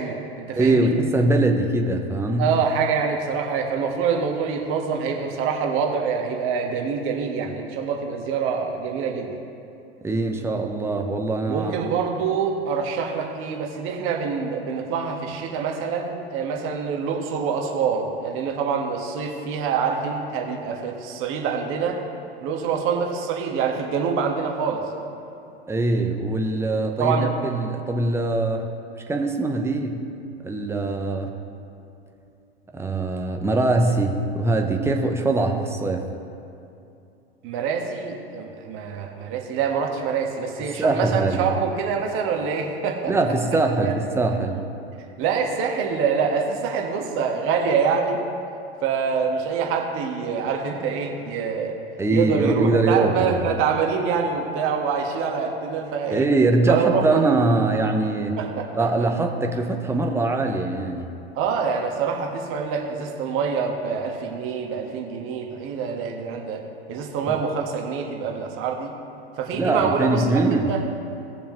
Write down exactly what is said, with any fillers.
انت ايوه، فاهمني؟ تحسها بلدي كده، فهمت. اه حاجه يعني بصراحه، فالمفروض الموضوع يتنظم، هيبقى بصراحه الوضع هيبقى جميل جميل يعني، ان شاء الله تبقى زياره جميله جدا. ايه ان شاء الله، والله ممكن انا. برضو ارشح لك ايه، بس دي احنا بن... بنطلعها في الشتاء مثلا، آه، مثلا الاقصر واسوان، لان طبعا الصيف فيها عارف انت بيبقى في الصعيد عندنا. الاقصر واسوان ده في الصعيد يعني في الجنوب عندنا خالص. ايه وال طيب هذه طبعا ال... طب ال... ايش كان اسمها دي؟ ال... آه... مراسي، وهذه كيف ايش وضعها في الصيف؟ مراسي، ما مراسي لا ما رحتش مراسي، بس ش- الساحل مثلا هذه. شرم وكده مثلا ولا ايه؟ لا، في الساحل، في الساحل. لا الساحل، لا أصل الساحل بص غالية يعني، فمش أي حد ي- عارف أنت إيه ي- اي يقدر يروح، يقدر أنت عارف يروح. بقى إحنا تعبانين يعني وبتاع وعايشين على قدنا اي فإيه، يا رجال، حتى فنروح. انا يعني لا- لاحظت تكلفتها مرة عالية يعني. آه يعني الصراحة تسمع يقول لك إزازة المية ب ألف جنيه ب ألفين جنيه، إيه ده ده يا جدعان، ده إزازة المية ب خمسة جنيه تبقى بالأسعار دي، ففي دي لا، معمولة، بص ممكن ألفين جنيه.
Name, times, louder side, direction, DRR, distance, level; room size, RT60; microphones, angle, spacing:
voice 1, 0.0-0.9 2.4-9.3 11.4-22.0 22.4-24.8 27.0-27.3 37.4-43.1 43.8-44.0 45.2-48.2 48.8-51.8 52.1-56.2 56.7-57.2 58.4-58.9 61.3-66.6 66.9-68.9 69.4-70.8, right 6 dB, 40° right, 2 dB, 1.6 m, -25 dB
voice 2, 0.6-2.5 10.0-11.7 25.7-28.7 29.1-30.0 30.4-31.3 32.7-36.1 40.6-41.5 43.1-44.6 52.0-53.5 56.1-58.3 58.7-61.1 67.3-67.4 69.5-70.7, right 2 dB, 10° right, 3 dB, 0.9 m, -22 dB
18.5 x 6.9 x 3.2 m, 2.7 s
figure-of-eight pair, 95°, 32 cm